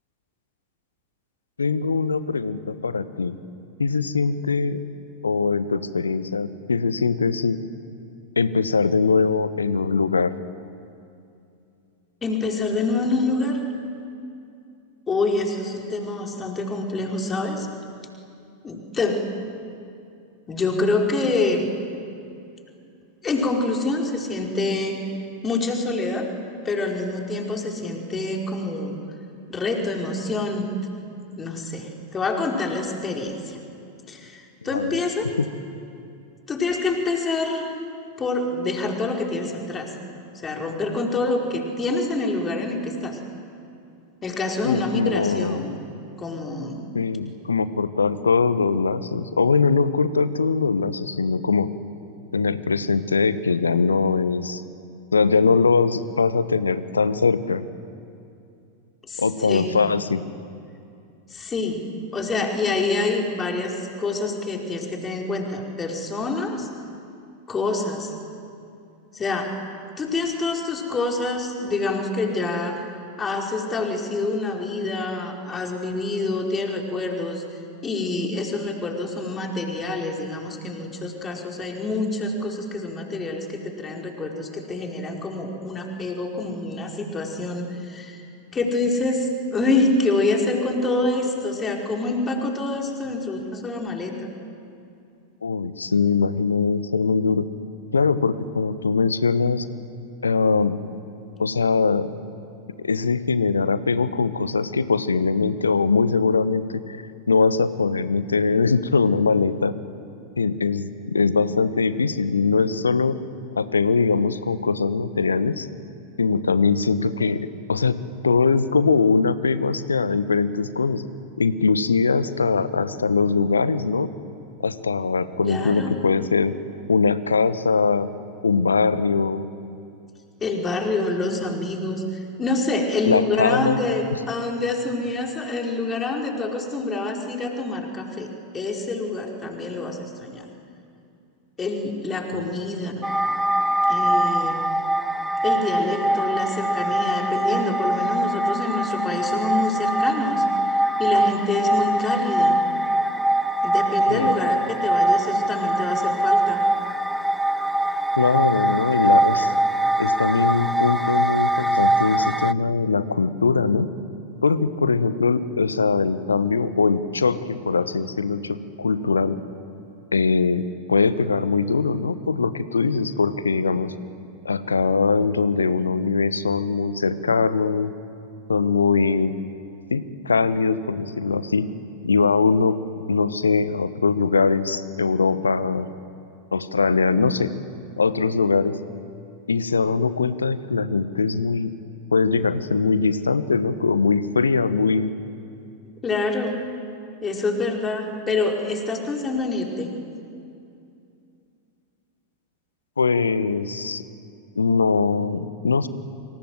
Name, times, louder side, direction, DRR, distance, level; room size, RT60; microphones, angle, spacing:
voice 1, 1.6-3.3 3.8-4.8 5.2-7.6 8.4-10.3 34.7-34.9 35.4-35.5 44.6-45.6 46.9-51.7 52.3-54.6 55.1-57.7 59.2-60.2 95.4-97.5 97.9-99.7 100.2-100.8 101.4-102.1 102.8-107.0 107.3-109.7 110.4-113.2 113.6-115.7 116.2-117.4 117.7-118.0 118.2-121.0 121.4-124.1 124.6-126.5 126.9-128.1 128.4-129.4 133.1-133.8 142.3-142.5 154.1-154.3 158.2-159.5 160.0-163.9 164.4-169.4 170.1-173.9 174.4-177.9 178.5-179.3 179.9-181.7 182.0-182.8 183.1-185.9 186.5-187.5 188.0-188.8 189.5-191.7 192.1-195.1 203.0-204.0 204.6-205.9, left 4 dB, 75° left, 15 dB, 1.2 m, -21 dB
voice 2, 12.2-13.6 15.1-17.7 18.6-19.2 20.5-21.7 23.2-25.0 25.4-26.3 26.6-29.0 29.5-30.7 31.4-33.6 34.1-35.2 36.5-37.7 38.2-39.9 40.3-43.2 44.2-45.7 46.2-46.8 59.1-59.7 61.3-61.8 62.1-66.7 67.5-68.1 69.1-69.5 70.0-72.8 73.2-77.4 77.8-88.2 88.5-94.3 125.4-126.0 130.4-140.5 141.6-142.9 143.9-144.6 145.4-152.6 153.6-156.7 196.0-196.6 197.2-199.9, left 3 dB, 20° left, 1 dB, 4.8 m, -26 dB
sound 1, 143.0-162.5, right 1 dB, ahead, 0.6 m, -22 dB
29.0 x 26.0 x 7.8 m, 2.5 s
figure-of-eight pair, 90°, 0 cm